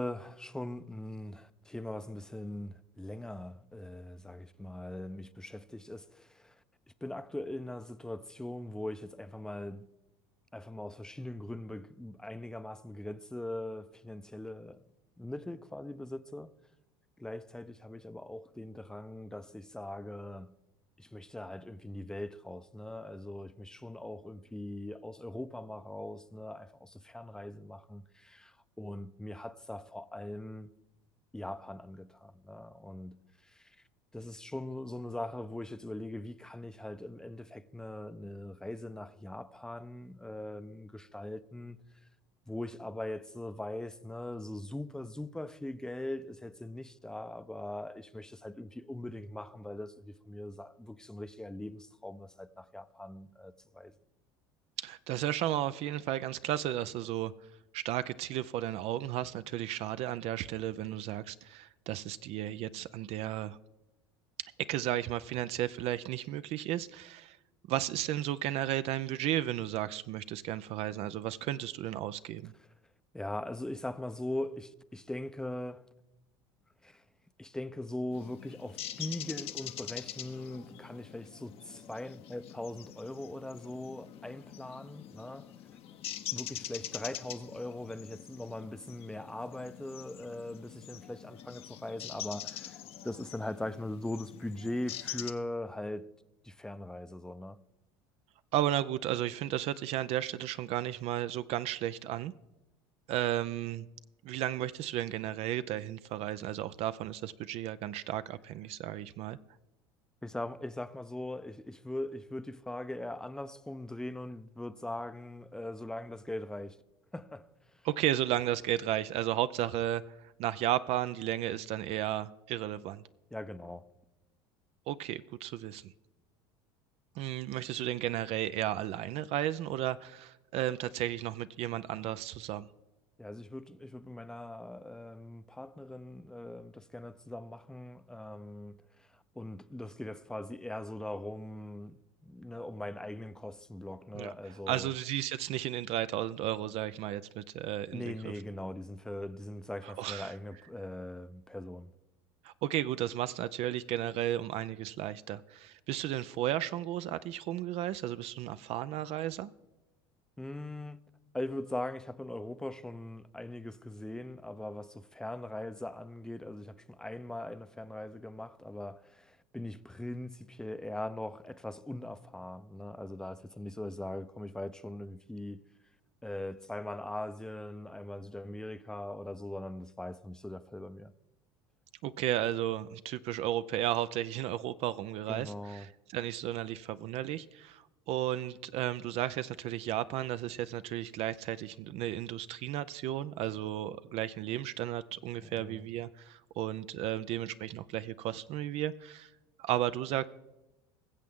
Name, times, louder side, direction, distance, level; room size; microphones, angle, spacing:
voice 1, 0.0-6.6 7.0-9.9 10.5-14.8 15.2-16.5 17.2-20.5 21.0-30.7 31.3-33.2 33.4-33.8 34.1-41.8 42.5-53.9 73.1-75.9 76.8-77.0 77.4-85.5 86.3-96.1 96.4-97.6 110.2-116.8 117.1-117.8 123.3-123.9 133.2-144.9 147.9-151.9 160.4-161.0 161.3-175.6 176.2-181.1 185.3-185.9 195.4-195.9, left 1 dB, 5° left, 0.5 m, -41 dB
voice 2, 54.8-57.3 57.7-63.6 64.7-67.4 67.7-72.5 98.5-102.3 103.1-103.9 104.2-109.4 117.8-123.0 124.9-125.9 127.2-132.7 144.1-144.3 144.7-148.3 149.8-150.3 152.4-159.5 182.0-199.3 199.6-200.3, right 13 dB, 55° right, 0.4 m, -34 dB
sound 1, 78.1-95.3, left 11 dB, 50° left, 0.8 m, -44 dB
21.5 x 7.5 x 3.6 m
hypercardioid pair, 90°, 12 cm